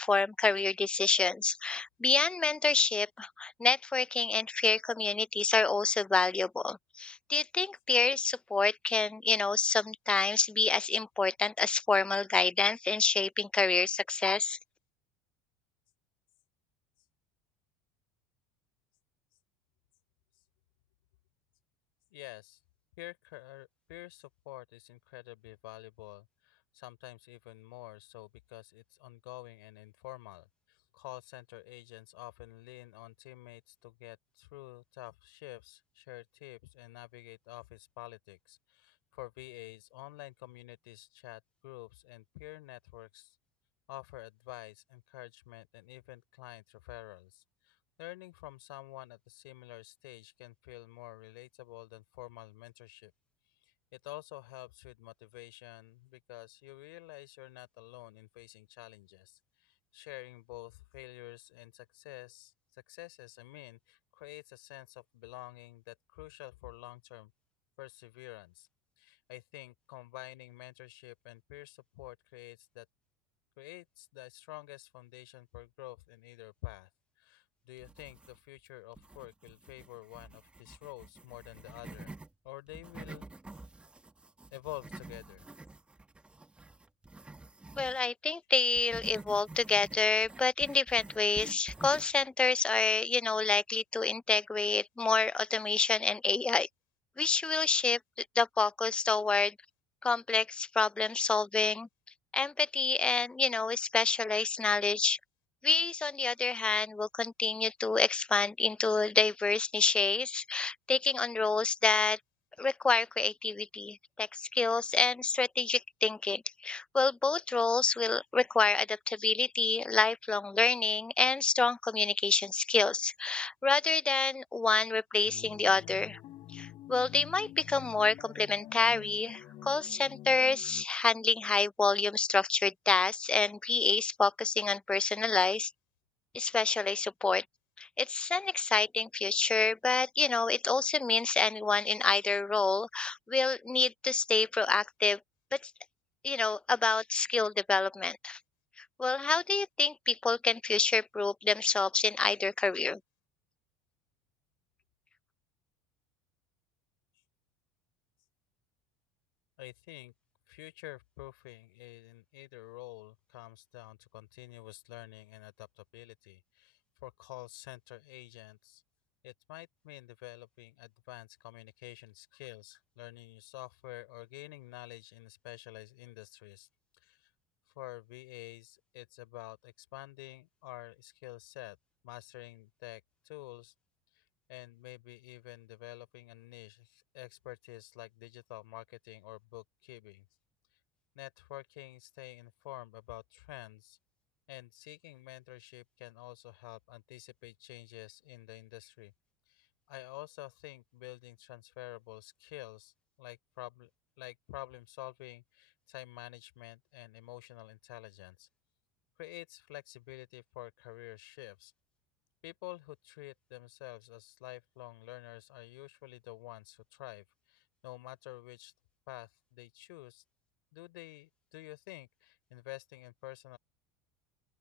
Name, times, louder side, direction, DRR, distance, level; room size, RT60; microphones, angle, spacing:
voice 1, 0.0-14.6 87.8-96.7 97.2-99.5 100.0-101.9 102.3-105.2 105.6-112.2 112.6-126.2 126.5-135.7 136.3-137.4 137.8-145.2 145.5-145.7 146.2-148.4 148.8-153.0, left 4 dB, 10° left, 0.4 m, -28 dB
voice 2, 22.1-22.6 23.0-43.4 43.9-53.1 53.9-67.3 67.8-68.7 69.0-72.9 73.6-76.9 77.2-82.1 82.4-83.3 84.5-85.5 159.6-160.1 160.5-168.8 169.2-176.7 177.0-177.3 177.8-181.8 182.0-183.7 184.2-184.3 184.5-190.3 191.2-194.0 194.5-199.1 199.5-202.9 203.2-203.9 204.2-208.5 209.2-211.7 212.4-218.7 219.1-220.2 220.7-223.6, left 20 dB, 80° left, 3.5 m, -49 dB
sound 1, 77.8-78.6 78.9-82.3 82.7-88.0 88.7-92.2, right 2 dB, 10° right, 1.6 m, -49 dB
sound 2, 125.2-130.8, left 14 dB, 55° left, 3.2 m, -48 dB
open air
supercardioid pair, 100°, 11 cm